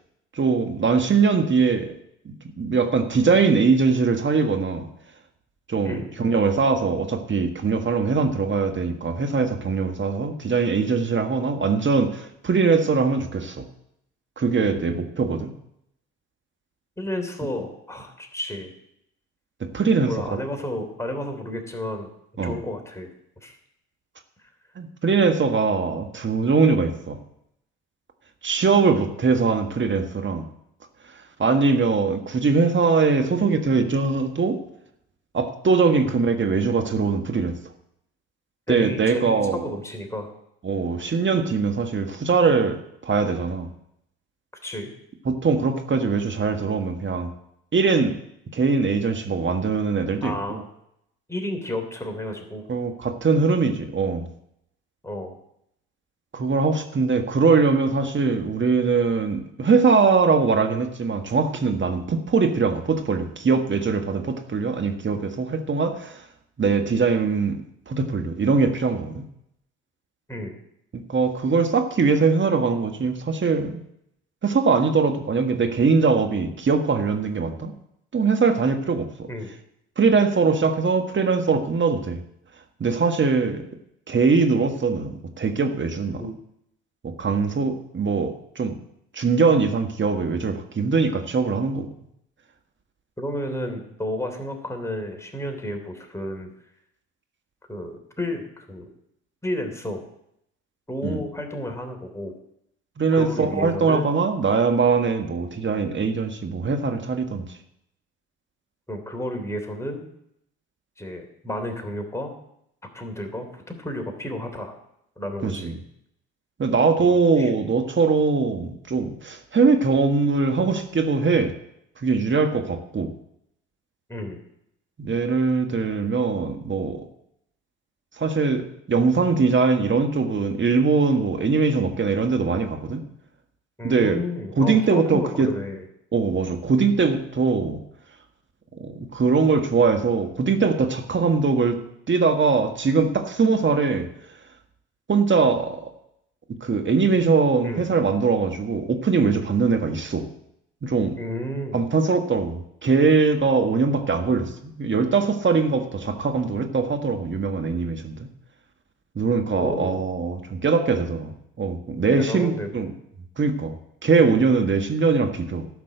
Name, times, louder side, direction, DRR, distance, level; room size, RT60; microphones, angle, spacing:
voice 1, 0.3-1.9 2.2-4.9 5.7-13.6 14.4-15.5 19.7-20.1 22.4-22.6 24.7-27.2 28.4-30.4 31.4-34.6 35.3-37.5 38.7-39.7 40.6-43.7 45.2-47.3 47.7-48.1 48.5-50.6 52.7-54.3 56.3-66.2 66.6-67.6 67.9-69.2 70.9-73.7 74.4-77.7 78.1-79.3 80.0-82.2 82.8-83.6 84.1-86.2 87.0-88.8 89.1-91.9 101.0-101.2 103.0-107.4 115.4-115.7 116.6-121.5 122.0-123.1 125.0-127.0 128.2-133.0 133.8-134.2 134.6-135.5 136.1-137.8 138.8-141.8 142.1-144.1 145.1-145.9 146.6-150.3 150.8-151.1 151.7-154.5 154.8-158.3 159.1-161.3 161.6-162.9 163.4-163.7 164.0-165.6, right 4 dB, 35° right, 6 dB, 1.7 m, -21 dB
voice 2, 17.0-18.7 20.1-22.1 22.4-23.1 23.4-23.6 36.0-36.1 38.7-40.3 44.6-44.9 50.2-50.7 51.3-52.6 55.0-55.4 70.3-70.6 79.3-79.5 86.2-86.3 93.2-96.5 97.7-98.9 99.4-100.0 100.9-102.3 103.1-104.1 108.9-110.1 111.0-112.3 112.9-114.7 115.2-115.7 117.0-117.5 124.1-124.4 133.8-135.8 147.6-147.9 151.1-151.9 159.6-160.0 162.2-162.7, left 1 dB, 10° left, 3 dB, 3.2 m, -31 dB
12.0 x 6.0 x 8.0 m, 0.76 s
hypercardioid pair, 55°, 34 cm